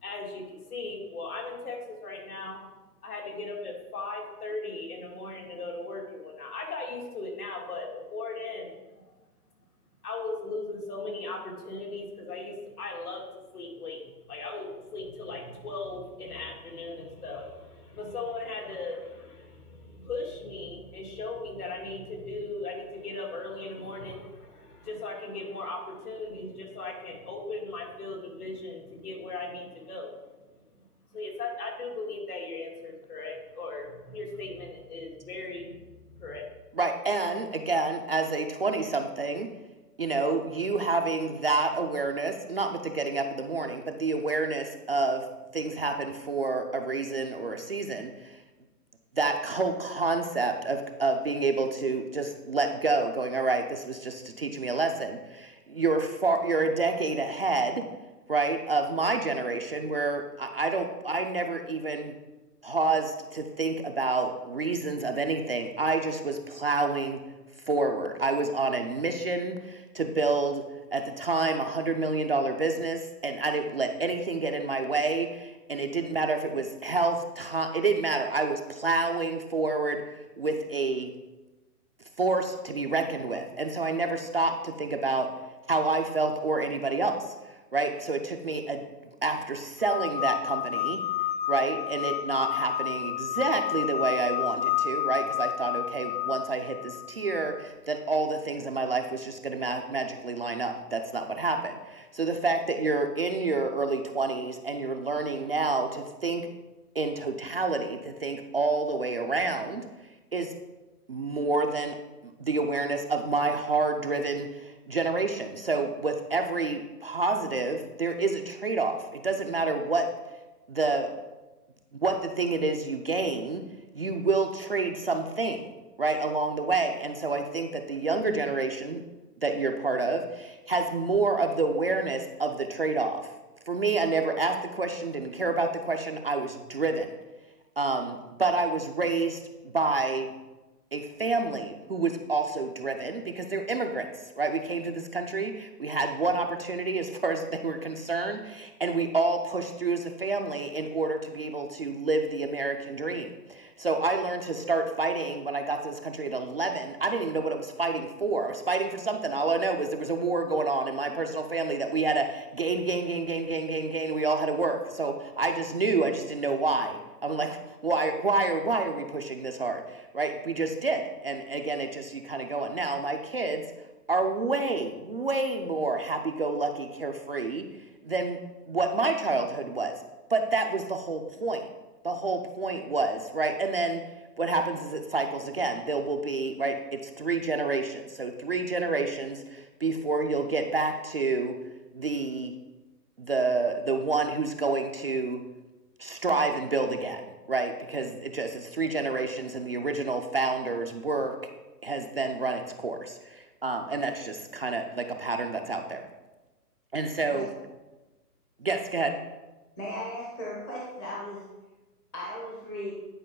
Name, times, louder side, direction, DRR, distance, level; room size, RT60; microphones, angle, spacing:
voice 1, 0.0-2.6 3.0-9.1 10.0-30.4 31.1-36.4, left 3 dB, 65° left, 0 dB, 2.3 m, -38 dB
voice 2, 36.8-39.5 40.0-45.2 45.5-48.4 49.1-57.8 58.3-62.1 62.6-67.2 67.7-70.6 70.9-81.1 82.2-85.3 85.7-88.8 89.2-91.0 91.5-106.4 107.0-109.8 110.3-110.5 111.1-112.0 112.2-120.1 120.7-121.1 122.0-123.6 123.9-125.7 126.0-129.0 129.4-133.3 133.7-137.1 137.8-140.3 140.9-144.1 144.4-173.6 174.1-177.6 178.0-178.4 178.7-179.9 180.3-181.7 182.0-184.0 184.4-191.5 191.9-192.5 193.2-195.4 196.0-197.2 197.5-201.4 201.8-206.1 206.9-207.5 208.6-209.2, right 3 dB, 40° right, 4 dB, 0.4 m, -28 dB
sound 1, 89.8-97.6, left 11 dB, 30° left, 1.1 m, -30 dB
voice 3, 209.8-211.4 212.1-212.9, left 1 dB, 5° left, -5 dB, 0.7 m, -36 dB
9.9 x 4.9 x 3.7 m, 1.1 s
hypercardioid pair, 145°, 48 cm